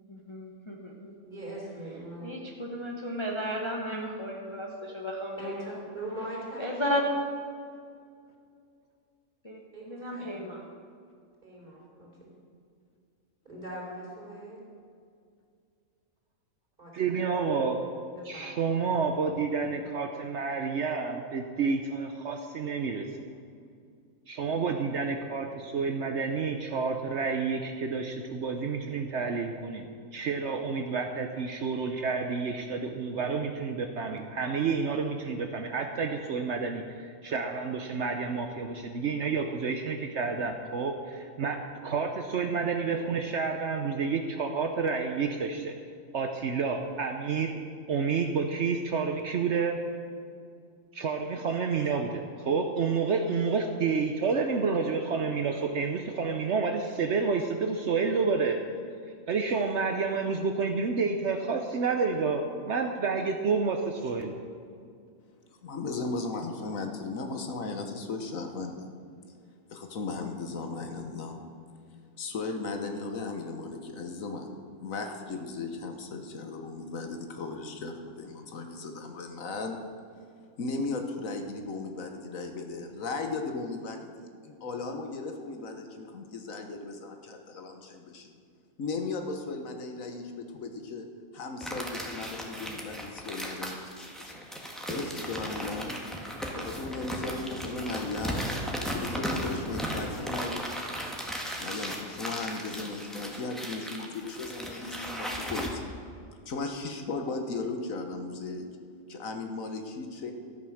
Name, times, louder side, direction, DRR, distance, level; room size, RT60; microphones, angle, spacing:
voice 1, 0.1-1.1 2.2-4.7 5.0-5.5 6.6-7.0 9.4-9.6 9.9-10.6, equal, 25° left, -1 dB, 1.0 m, -33 dB
voice 2, 1.1-2.4 5.4-7.1 9.7-10.7 11.6-12.3 13.4-14.6 16.8-16.9 18.1-18.5, right 1 dB, 30° right, -5 dB, 4.1 m, -41 dB
voice 3, 16.9-17.8 18.2-23.0 24.3-29.9 30.1-41.6 41.8-45.7 46.1-47.5 47.9-49.8 50.9-58.6 59.3-64.3, right 5 dB, 60° right, 4 dB, 1.0 m, -29 dB
voice 4, 65.6-68.9 69.7-71.3 72.2-74.5 74.8-79.8 80.6-88.4 88.8-91.1 91.3-94.4 94.9-96.0 96.5-98.5 98.9-100.7 101.6-105.9 106.5-108.7 109.1-110.3, left 3 dB, 80° left, 5 dB, 1.5 m, -36 dB
sound 1, 91.6-105.7, equal, ahead, 1.5 m, -36 dB
13.0 x 9.1 x 6.4 m, 2.3 s
omnidirectional pair, 1.4 m